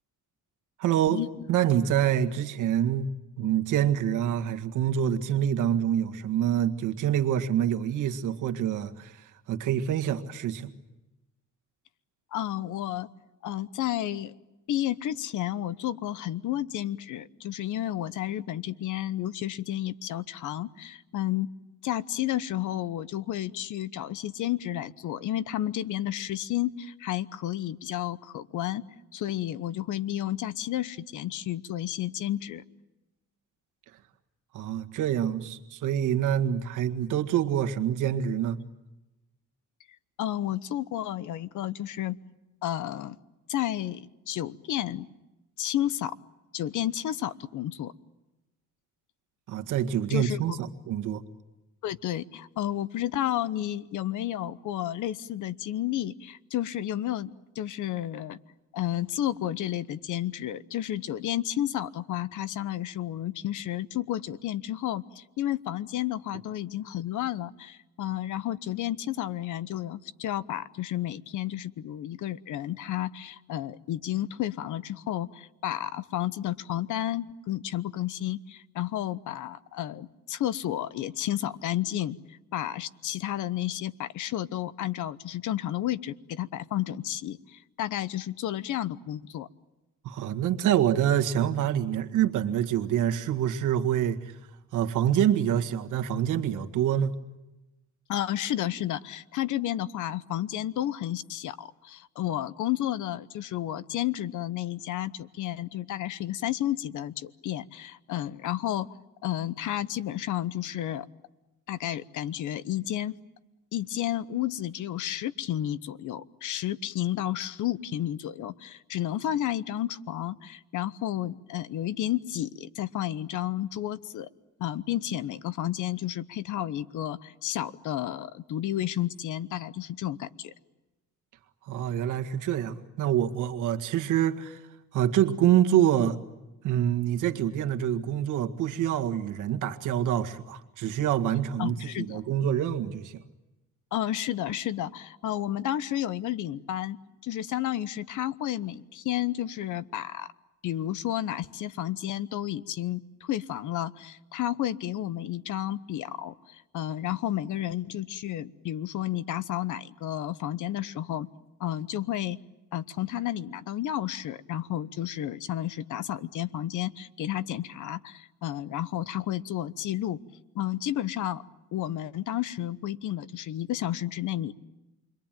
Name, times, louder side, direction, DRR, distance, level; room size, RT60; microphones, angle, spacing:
voice 1, 0.8-1.2 1.5-3.1 3.4-10.7 34.5-38.6 49.5-51.2 90.0-94.4 94.7-97.2 131.7-134.6 134.9-136.2 136.6-143.2, right 10 dB, 85° right, 5 dB, 1.8 m, -26 dB
voice 2, 12.3-13.1 13.4-14.3 14.7-21.5 21.8-28.8 29.1-32.6 40.2-42.2 42.6-43.2 43.5-45.1 45.6-46.1 46.5-47.9 50.1-50.4 51.8-58.4 58.7-89.5 98.1-108.9 109.2-111.1 111.7-113.1 113.7-124.3 124.6-130.5 141.6-142.2 143.9-147.0 147.2-150.3 150.6-161.3 161.6-162.4 162.7-170.2 170.5-171.4 171.7-174.5, left 12 dB, 80° left, 16 dB, 1.0 m, -31 dB
28.5 x 22.5 x 9.1 m, 1.0 s
cardioid pair, 90°, 30 cm